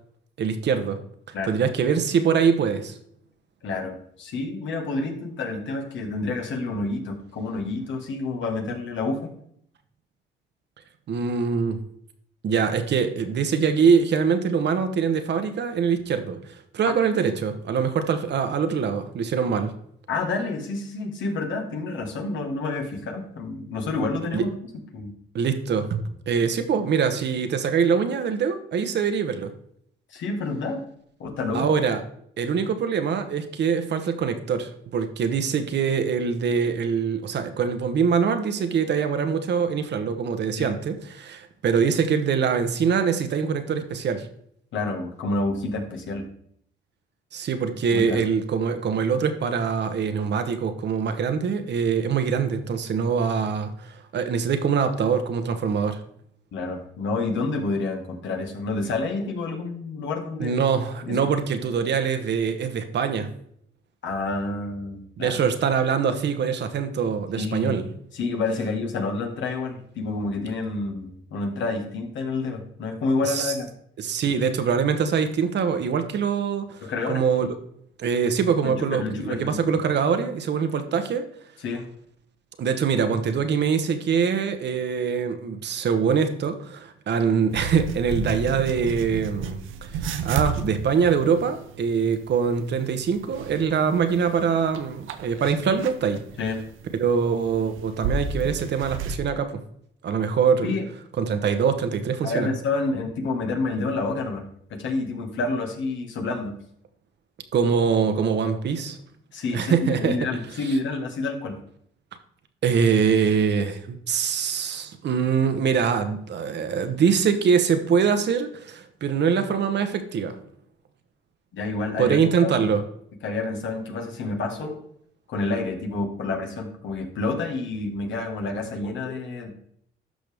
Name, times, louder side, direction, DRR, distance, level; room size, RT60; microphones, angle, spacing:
voice 1, 0.4-1.0 1.5-3.0 11.1-11.8 12.4-16.4 16.7-19.7 24.3-24.4 25.3-26.0 26.3-29.5 31.5-32.0 32.4-44.3 47.3-56.0 60.4-63.3 65.2-67.9 73.2-73.5 74.0-77.5 78.0-81.2 82.6-96.2 96.9-99.5 100.0-100.7 101.2-102.5 107.5-109.0 109.5-110.2 112.6-120.4 122.0-122.8, right 6 dB, 60° right, 8 dB, 1.0 m, -23 dB
voice 2, 3.6-9.3 20.1-24.5 24.9-25.1 30.1-30.8 31.2-31.7 40.6-40.7 44.7-46.2 47.9-48.2 56.5-60.6 61.0-61.2 64.0-65.4 67.4-67.7 68.1-73.7 76.8-77.2 78.6-79.6 81.6-81.8 96.4-96.6 100.6-100.9 102.2-104.4 104.7-106.5 109.3-111.5 121.5-122.7 123.2-124.8 125.3-129.5, left 3 dB, 70° left, 3 dB, 1.7 m, -29 dB
sound 1, 87.5-99.2, right 6 dB, 85° right, 0.7 m, -34 dB
12.5 x 5.0 x 3.5 m, 0.68 s
cardioid pair, 90°, 20 cm